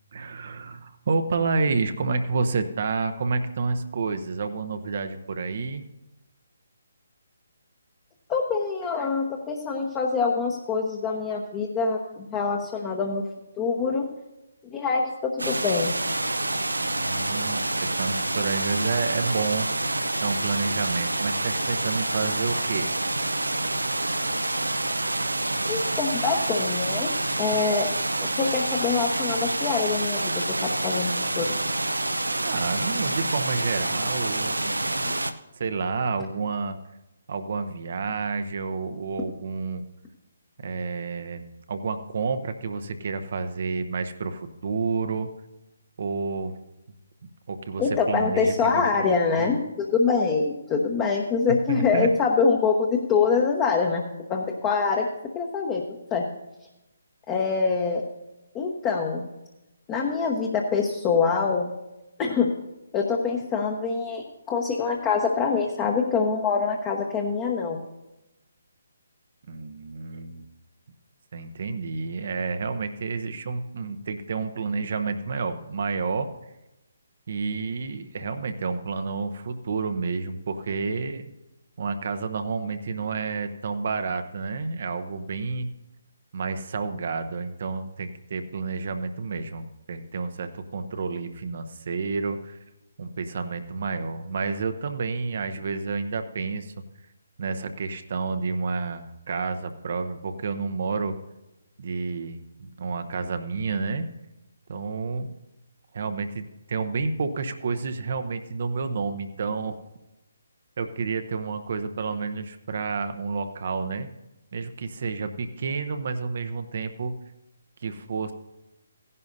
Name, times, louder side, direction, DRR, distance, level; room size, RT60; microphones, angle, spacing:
voice 1, 0.1-5.8 16.8-22.9 32.4-35.0 35.6-36.8 37.3-39.9 40.6-41.4 41.7-45.3 46.0-46.6 47.5-49.5 51.5-52.1 69.5-70.4 71.3-76.3 77.3-81.3 81.8-85.7 86.3-92.6 93.0-96.7 97.4-101.2 101.8-104.1 104.7-105.3 105.9-109.8 110.8-114.1 114.5-117.2 117.8-118.3, right 4 dB, 55° right, 9 dB, 0.8 m, -30 dB
voice 2, 8.3-13.3 13.6-14.1 14.7-15.9 25.7-27.9 28.2-31.6 47.8-55.1 55.3-55.8 56.1-56.2 57.3-58.0 58.5-59.3 59.9-61.7 62.2-62.5 62.9-67.8, left 5 dB, 20° left, 1 dB, 1.0 m, -25 dB
sound 1, 15.4-35.3, right 2 dB, 85° right, 0.6 m, -27 dB
15.5 x 11.0 x 2.7 m, 0.96 s
figure-of-eight pair, 145°, 0 cm